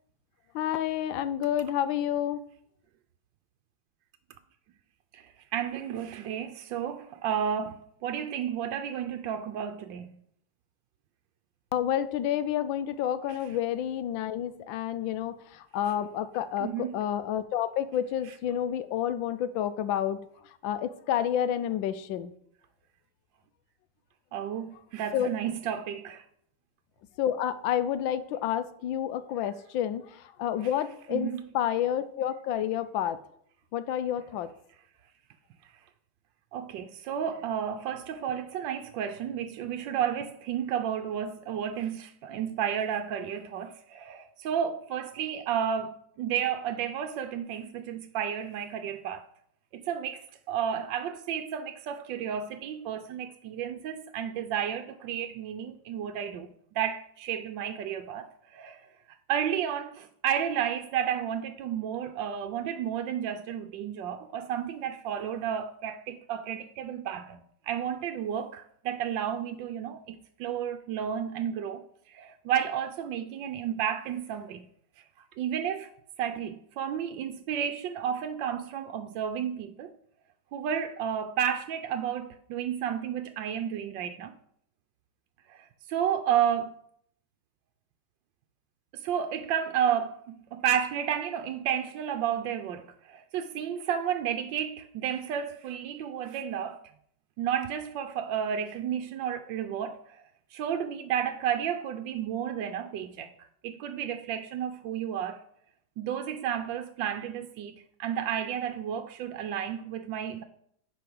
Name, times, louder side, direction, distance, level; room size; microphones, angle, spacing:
voice 1, 0.5-2.4 11.7-20.2 20.6-22.3 25.1-25.3 27.2-33.2 33.7-34.5, left 10 dB, 85° left, 1.4 m, -29 dB
voice 2, 5.1-10.2 16.6-17.0 24.3-26.2 31.1-31.4 36.5-49.2 49.7-50.2 50.5-56.5 56.7-58.9 59.3-67.4 67.6-74.7 75.2-75.9 76.2-79.9 80.5-84.3 85.5-86.7 88.9-96.8 97.4-100.2 100.5-105.4 106.0-110.4, right 9 dB, 75° right, 1.3 m, -32 dB
10.5 x 4.8 x 5.4 m
omnidirectional pair, 2.1 m